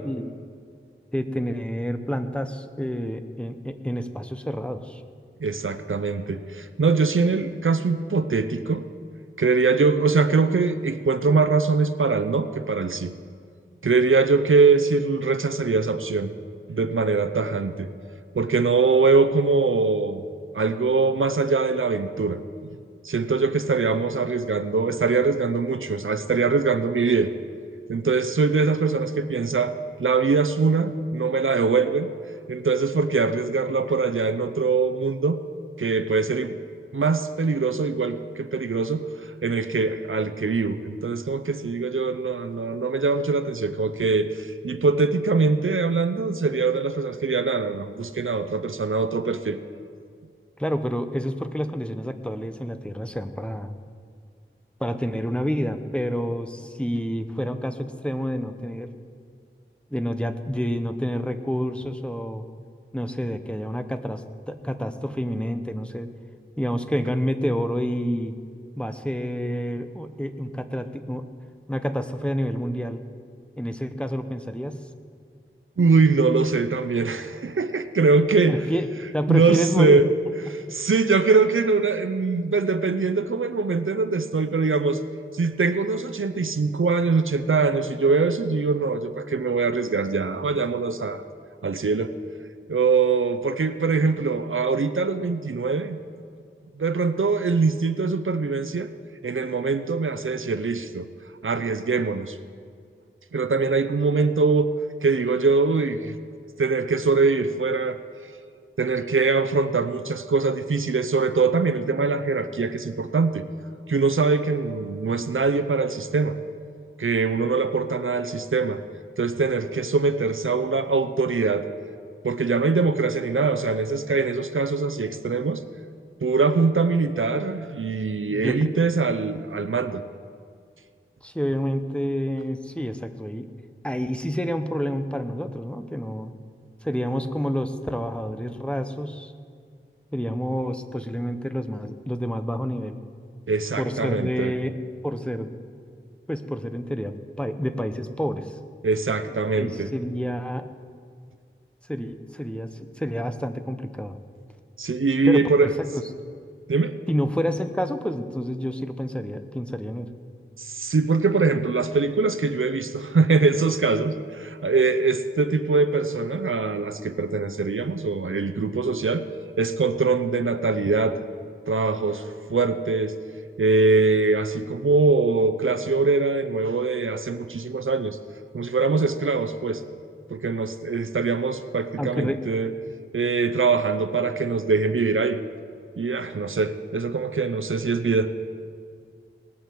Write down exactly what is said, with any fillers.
de tener plantas eh, en, en espacios cerrados. Exactamente. No, yo sí en el caso hipotético, creería yo, o sea, creo que encuentro más razones para el no que para el sí. Creería yo que sí rechazaría esa opción de manera tajante, porque no veo como algo más allá de la aventura. Siento yo que estaríamos arriesgando, estaría arriesgando mucho, o sea, estaría arriesgando mi vida. Entonces soy de esas personas que piensa, la vida es una, no me la devuelven, entonces ¿por qué arriesgarla por allá en otro mundo que puede ser más peligroso, igual que peligroso, en el que, al que vivo? Entonces como que sí, digo yo, no, no, no me llama mucho la atención, como que hipotéticamente hablando sería una de las personas que diría, nada, no, no, busquen a otra persona, a otro perfil. Claro, pero eso es porque las condiciones actuales en la Tierra sean para, para tener una vida, pero si fuera un caso extremo de no tener, de no, ya, de no tener recursos o, no sé, de que haya una catástrofe inminente, no sé, digamos que venga un meteoro y va a ser un una catástrofe a nivel mundial, ¿en ese caso lo pensarías? Uy, no lo sé también. Creo que, ¿La no sé. Morir? Sí, yo creo que en una, en, pues dependiendo como el momento en donde estoy, pero digamos, si tengo unos ochenta y cinco años, ochenta años, y yo veo eso, yo digo, no, yo para qué me voy a arriesgar, ya vayámonos a, al cielo. O, porque, por ejemplo, ahorita a los veintinueve, de pronto el instinto de supervivencia en el momento me hace decir, listo, arriesguémonos. Pero también hay un momento que digo yo, uy, tener que sobrevivir fuera, tener que afrontar muchas cosas difíciles, sobre todo también el tema de la jerarquía, que es importante, que uno sabe que no es nadie para el sistema, que uno no le aporta nada al sistema, entonces tener que someterse a una autoridad, porque ya no hay democracia ni nada, o sea, en esos, en esos casos así extremos, pura junta militar y élites al, al mando. Sí, obviamente, sí, exacto, ahí, ahí sí sería un problema para nosotros, ¿no? Que no... Seríamos como los trabajadores rasos, seríamos posiblemente los, más, los de más bajo nivel. Exactamente. Por ser, de, por ser, pues por ser en teoría de países pobres. Exactamente. Sería, sería, sería, sería bastante complicado. Sí, y, Pero, y por eso. Dime. Si no fuera ese el caso, pues entonces yo sí lo pensaría, pensaría en ir. Sí, porque por ejemplo, las películas que yo he visto en esos casos, eh, este tipo de personas a las que perteneceríamos o el grupo social es control de natalidad, trabajos fuertes, eh, así como clase obrera de nuevo de hace muchísimos años, como si fuéramos esclavos, pues, porque nos estaríamos prácticamente eh, trabajando para que nos dejen vivir ahí. Y ah, no sé, eso como que no sé si es vida.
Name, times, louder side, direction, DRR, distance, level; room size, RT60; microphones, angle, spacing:
voice 1, 0.0-0.4 1.1-5.0 50.6-53.7 54.8-58.9 59.9-62.5 62.9-66.1 66.6-68.3 68.8-71.3 71.7-73.0 73.6-74.8 78.5-78.9 79.1-80.0 80.5-80.6 128.3-128.7 131.2-133.5 133.8-136.3 136.8-139.3 140.1-143.0 143.8-144.8 145.0-145.6 146.3-148.6 149.6-150.7 151.9-152.7 153.0-154.2 155.2-155.9 157.1-160.1 182.0-182.4, equal, 5° left, 8 dB, 0.9 m, -28 dB
voice 2, 5.4-8.9 9.4-13.1 13.8-16.3 16.7-17.9 18.4-20.2 20.5-22.7 23.0-27.3 27.9-32.1 32.5-35.4 35.8-36.6 36.9-39.1 39.4-49.6 75.8-78.6 79.3-80.1 80.5-85.0 85.3-91.2 91.6-92.1 92.7-96.0 96.8-98.9 99.2-101.1 101.4-102.4 103.3-104.7 105.0-106.2 106.6-108.0 108.8-113.4 113.9-116.4 117.0-118.8 119.2-121.7 122.2-125.6 126.2-130.0 143.5-144.5 148.8-149.9 154.8-155.7 156.7-157.0 160.6-169.2 169.6-171.2 171.7-173.1 173.6-178.2 178.5-179.8 180.3-182.7 183.1-185.4 186.0-188.3, right 4 dB, 75° right, 11 dB, 0.7 m, -22 dB
19.0 x 8.6 x 7.6 m, 2.1 s
wide cardioid pair, 40°, 21 cm